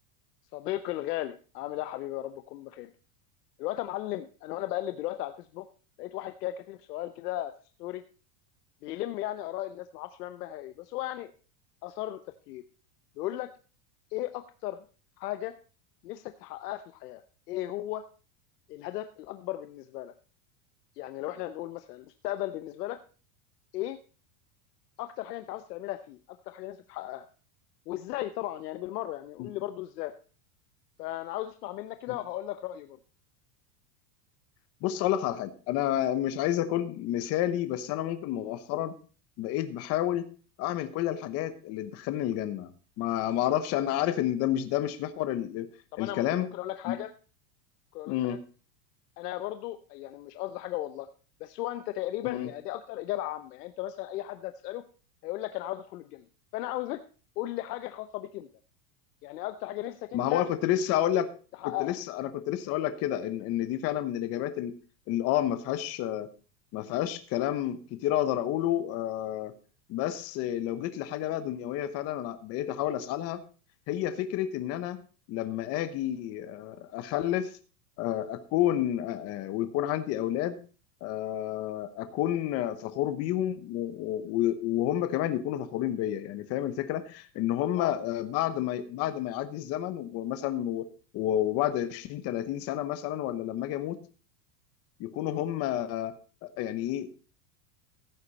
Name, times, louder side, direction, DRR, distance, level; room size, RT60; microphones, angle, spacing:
voice 1, 0.5-2.9 3.6-5.6 6.0-7.5 7.8-8.0 8.8-11.3 11.8-12.2 12.5-12.6 13.2-13.5 14.1-14.8 15.2-15.5 16.0-17.2 17.5-18.0 18.7-20.1 21.0-23.0 23.7-24.0 25.0-27.3 27.9-30.1 31.0-33.0 45.9-46.2 46.5-47.1 47.9-48.4 49.2-51.1 51.4-54.8 55.2-56.2 56.5-57.0 57.4-58.5 59.2-60.4 61.6-62.0 87.8-88.0 95.3-95.4, left 14 dB, 75° left, 9 dB, 1.0 m, -36 dB
voice 2, 34.8-38.9 39.4-40.2 40.6-42.7 43.0-45.7 46.0-46.5 46.8-47.0 48.1-48.4 52.2-52.5 60.1-61.3 61.6-64.7 65.1-66.3 66.7-69.5 69.9-73.4 73.9-75.0 75.3-77.5 78.0-80.6 81.0-90.9 91.1-94.0 95.0-96.1 96.4-97.1, left 12 dB, 30° left, 10 dB, 1.0 m, -30 dB
15.0 x 8.3 x 4.1 m, 0.36 s
supercardioid pair, 170°, 47 cm